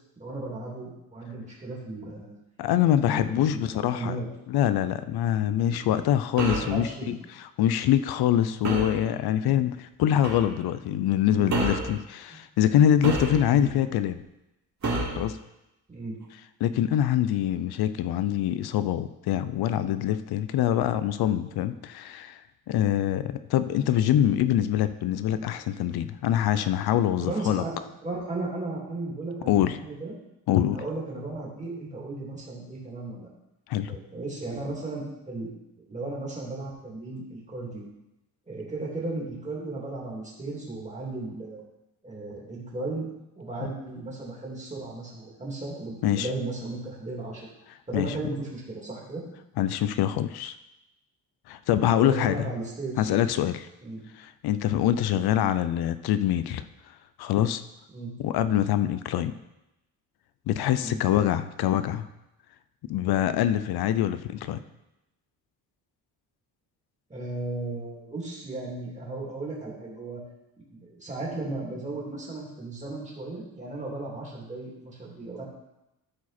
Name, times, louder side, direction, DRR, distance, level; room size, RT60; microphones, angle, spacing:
voice 1, 0.2-2.4 2.8-3.7 3.9-4.3 5.7-5.8 6.6-7.2 11.3-11.5 13.5-13.7 15.9-16.2 27.2-27.7 28.0-30.1 30.6-33.3 33.9-35.5 35.9-37.8 38.5-41.6 42.0-43.1 43.4-47.5 47.9-49.2 51.9-53.1 53.8-54.0 54.9-55.2 57.9-58.1 60.8-61.0 67.1-70.2 70.7-75.4, right 2 dB, 20° right, -4 dB, 3.0 m, -35 dB
voice 2, 2.6-4.2 4.5-7.1 7.6-14.2 15.1-15.4 16.6-22.4 22.7-27.6 29.5-29.8 30.5-30.8 33.7-34.0 43.6-43.7 46.0-46.3 47.9-48.1 49.6-50.5 51.5-52.4 53.0-53.7 54.2-56.6 57.2-57.6 58.2-59.3 60.5-62.1 62.9-64.6, left 11 dB, 90° left, 12 dB, 0.6 m, -24 dB
sound 1, 6.4-6.8 8.6-9.0 10.2-10.5 11.5-11.9 13.0-13.7 14.8-15.3, right 2 dB, 50° right, 2.5 m, -28 dB
13.5 x 4.9 x 4.3 m, 0.93 s
cardioid pair, 125°, 37 cm